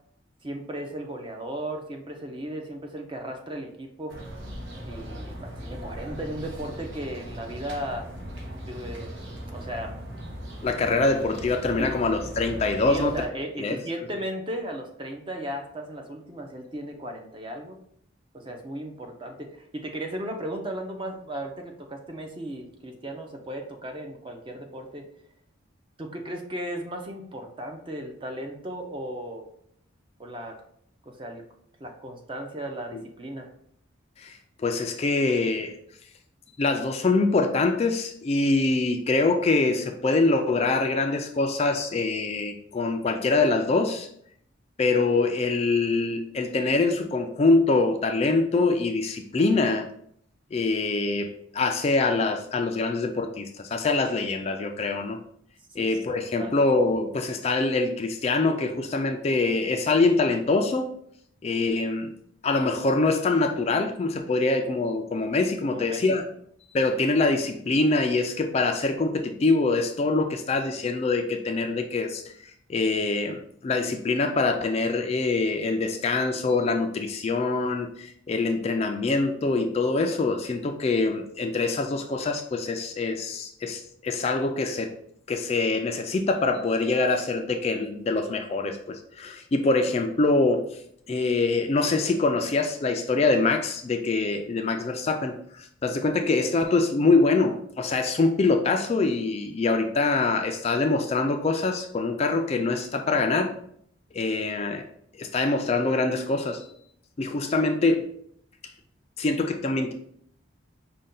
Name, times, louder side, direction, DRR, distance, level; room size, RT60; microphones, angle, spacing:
voice 1, 0.4-4.2 4.9-8.1 8.6-9.1 9.5-10.0 11.8-12.0 12.8-17.8 18.3-25.0 26.0-29.5 30.2-30.6 31.0-31.4 31.8-33.5 55.8-55.9 56.4-56.5 65.7-66.0, right 1 dB, 25° right, 3 dB, 0.5 m, -36 dB
sound 1, 4.1-13.3, equal, 65° right, 0.9 m, -39 dB
voice 2, 10.6-13.1 13.6-13.8 32.9-33.0 34.2-34.4 34.6-35.7 36.6-44.1 44.8-49.9 50.5-55.2 55.8-60.9 61.4-62.1 62.4-66.2 66.7-84.9 85.3-90.7 91.1-103.5 104.1-104.9 105.1-106.7 107.2-108.1 109.2-109.9, left 3 dB, 30° left, 5 dB, 0.3 m, -24 dB
5.3 x 2.2 x 3.7 m, 0.67 s
head